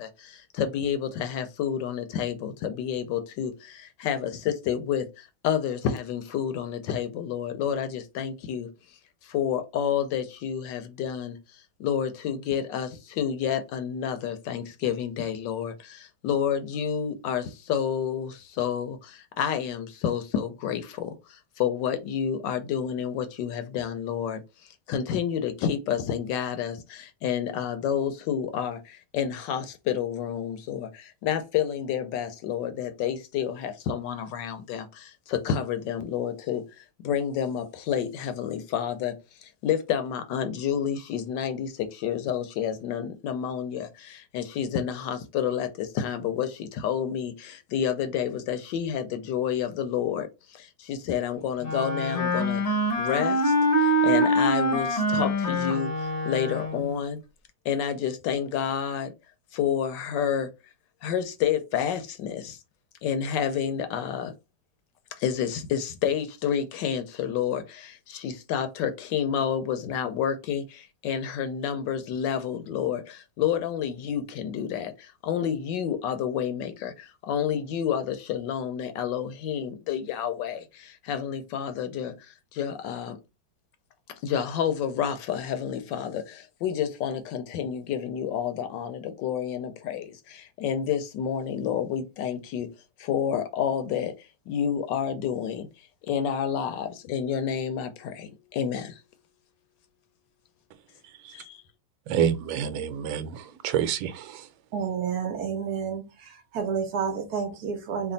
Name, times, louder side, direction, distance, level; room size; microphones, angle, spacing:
voice 1, 0.0-8.7 9.2-24.4 24.9-57.2 57.6-59.1 59.5-60.5 61.0-62.6 63.0-64.3 65.2-83.2 84.2-92.7 93.0-95.7 96.0-99.0 101.3-101.6, left 8 dB, 75° left, 1.2 m, -29 dB
Wind instrument woodwind instrument, 51.6-57.0, equal, 45° left, 0.5 m, -24 dB
voice 2, 102.1-104.2, right 9 dB, 85° right, 1.4 m, -27 dB
voice 3, 104.7-106.1 106.5-108.1, right 6 dB, 65° right, 1.1 m, -29 dB
3.3 x 2.4 x 3.8 m
omnidirectional pair, 2.1 m